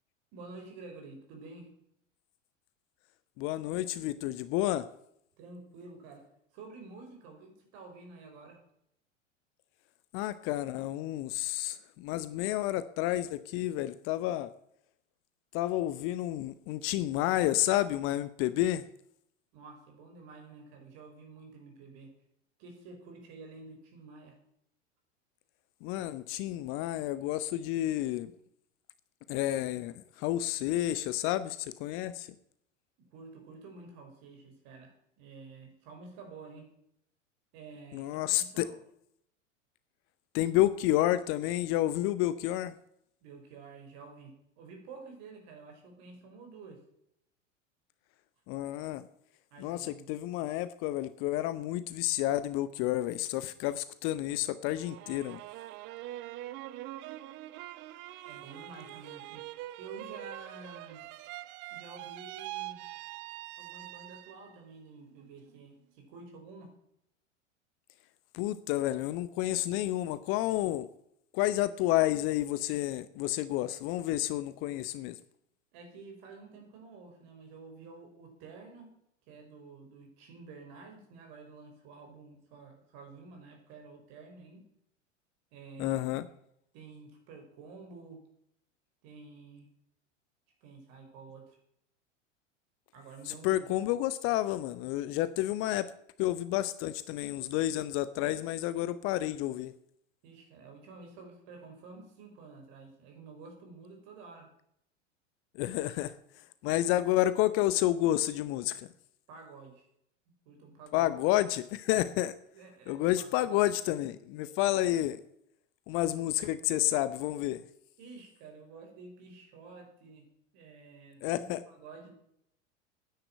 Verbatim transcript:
Boa noite, Gregory. Tudo bem? Boa noite, Vitor. De boa? Tranquilo, cara. Sobre música, o que que tu tá ouvindo aí agora? Ah, cara, uns umas meia hora atrás aqui, velho, tava tava ouvindo um, um Tim Maia, sabe? Uma M P B. Nossa, é bom demais, né, cara? Eu já ouvi muito M P B. O que que você curte aí além do Tim Maia? Mano, Tim Maia, gosto de é, Raul Seixas, sabe? Você conhece? Curto, curto muito Raul Seixas, cara. É, só música boa, hein? É, Nossa, te- então, tem Belchior também. Já ouviu o Belchior? Belchior, já ouvi. Ouvi poucas dele, cara. Eu acho que eu conheço uma ou duas. Ah, Mas nossa, é que teve uma época, velho, que eu era muito viciado em Belchior, velho. Só ficava escutando isso a tarde inteira, mano. é bom demais também, assim. Eu já, já ouvi algumas bandas atual também do M P B. Você, você curte alguma? Puta, velho, eu não conheço nenhuma. Qual, quais atuais aí você você gosta? Vamos ver se eu não conheço mesmo. É que faz um tempo que eu não ouço, né? Mas eu ouvi o, o Terno, que é do, do Tim Bernardes, né? Agora ele lançou o álbum so, sozinho, mas na época era o Terno ainda. É, Aham. tem Super Combo, tem. Deixa eu pensar aí qual outro. Agora me deu um Super branco. Combo eu gostava, mano. Eu já teve uma época que eu ouvi bastante também, uns dois anos atrás, mas agora eu parei de ouvir. Ixi, cara, a última vez que eu ouvi Super Combo foi uns cinco anos atrás. É que meu gosto muda toda hora. Mas agora qual que é o seu gosto de música? Pagode. Curto um pagode. Pagode? Eu gosto de pagode também. Me fala aí umas músicas que você sabe, vamos ver. Ixi, cara, eu gosto de Pixote, é, do pagode.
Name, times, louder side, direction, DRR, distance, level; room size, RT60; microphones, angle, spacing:
voice 1, 0.3-1.7 5.4-6.3 6.5-8.6 19.5-22.1 22.6-24.4 33.1-36.7 37.5-38.8 43.2-46.8 49.5-50.3 52.9-53.0 58.2-59.5 59.8-61.1 61.7-62.8 63.6-66.7 75.7-78.9 79.3-84.7 85.5-86.0 86.7-88.2 89.0-89.7 90.6-91.6 92.9-93.7 100.2-104.5 109.3-109.9 110.5-111.1 112.5-113.5 118.0-120.3 120.5-122.1, right 4 dB, 45° right, 3 dB, 5.2 m, -50 dB
voice 2, 3.4-4.9 10.1-14.5 15.5-18.8 25.8-28.3 29.3-32.3 37.9-38.7 40.3-42.8 48.5-49.0 49.6-55.4 68.3-70.9 71.3-75.2 85.8-86.3 93.3-95.9 96.2-99.7 105.5-108.9 110.9-112.3 112.9-115.2 115.9-117.6 121.2-121.6, left 14 dB, 35° left, 15 dB, 0.7 m, -30 dB
sound 1, 54.7-64.6 65.0-65.7, right 16 dB, 30° right, 0.6 m, -44 dB
10.0 x 9.7 x 9.1 m, 0.74 s
figure-of-eight pair, 90°, 38 cm